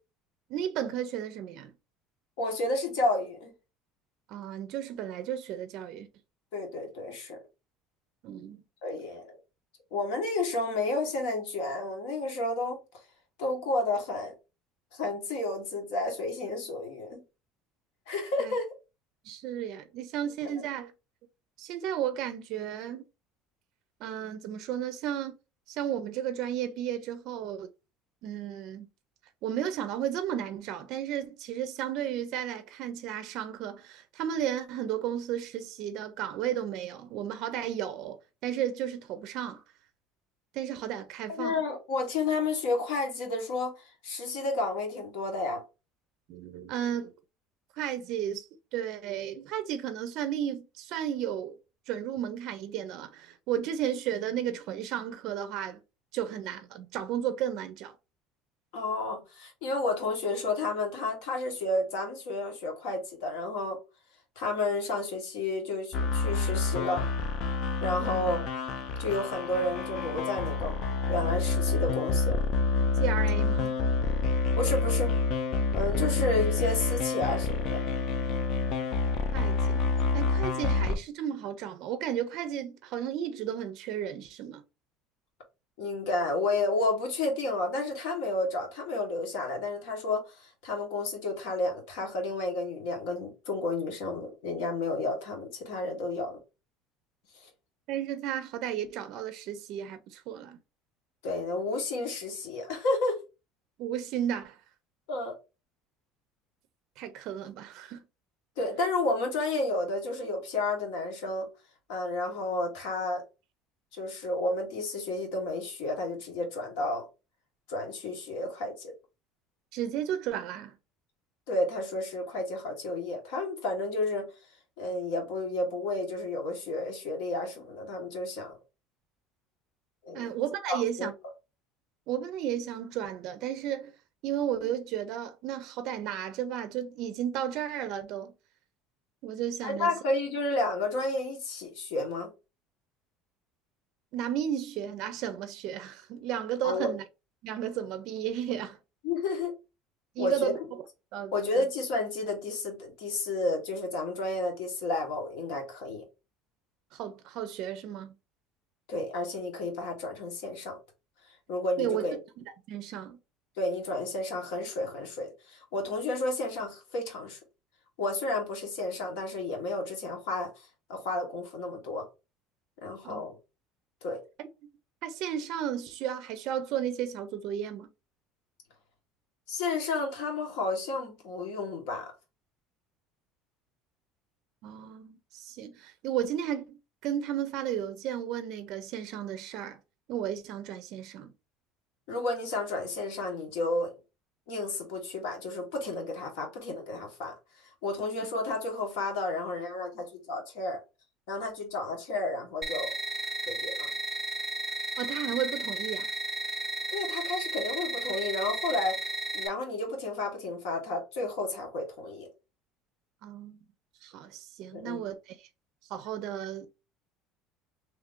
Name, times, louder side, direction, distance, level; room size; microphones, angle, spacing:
voice 1, 0.5-1.7 4.3-6.1 8.2-8.6 18.4-18.5 19.2-20.9 21.6-23.0 24.0-25.3 25.7-27.7 28.2-28.9 29.4-39.6 40.5-41.6 46.3-47.1 47.8-51.6 51.9-55.8 56.1-57.9 68.0-68.3 73.0-73.8 79.3-79.8 80.1-84.6 97.9-100.6 103.8-104.6 107.0-108.0 119.7-120.8 130.1-131.1 132.1-133.9 134.2-138.3 139.2-140.0 144.1-147.0 147.4-148.8 150.2-150.8 151.1-151.6 156.9-158.2 161.8-162.1 162.4-163.2 173.0-173.2 174.4-174.5 175.0-177.9 184.6-189.8 190.1-191.3 205.0-206.1 213.2-213.6 214.0-215.5 215.9-216.7, right 10 dB, 50° right, 0.4 m, -33 dB
voice 2, 2.4-3.5 6.5-7.4 8.8-9.4 9.9-12.8 13.4-14.3 14.9-17.2 18.1-18.7 20.4-20.6 41.3-45.6 58.7-63.8 64.4-67.0 67.8-68.5 69.0-70.7 71.1-72.4 74.6-75.2 75.7-77.8 85.8-96.4 101.2-103.2 105.1-105.3 108.6-111.5 111.9-113.2 113.9-117.1 117.7-118.9 121.5-124.3 124.8-128.6 130.0-130.3 130.7-131.1 139.6-142.3 146.6-146.9 149.0-149.5 150.2-150.5 151.3-156.0 158.9-160.8 161.5-162.2 163.6-167.4 168.0-172.0 172.8-173.3 174.0-174.2 179.5-182.1 192.1-193.9 194.5-197.3 197.8-200.8 201.3-202.9 203.5-203.9 206.9-209.0 209.3-212.3 214.7-215.0, left 2 dB, 85° left, 1.2 m, -31 dB
sound 1, 65.9-80.9, left 4 dB, 45° left, 0.5 m, -28 dB
sound 2, 202.6-209.5, right 2 dB, 5° right, 0.6 m, -34 dB
2.9 x 2.4 x 3.5 m
cardioid pair, 170°, 0 cm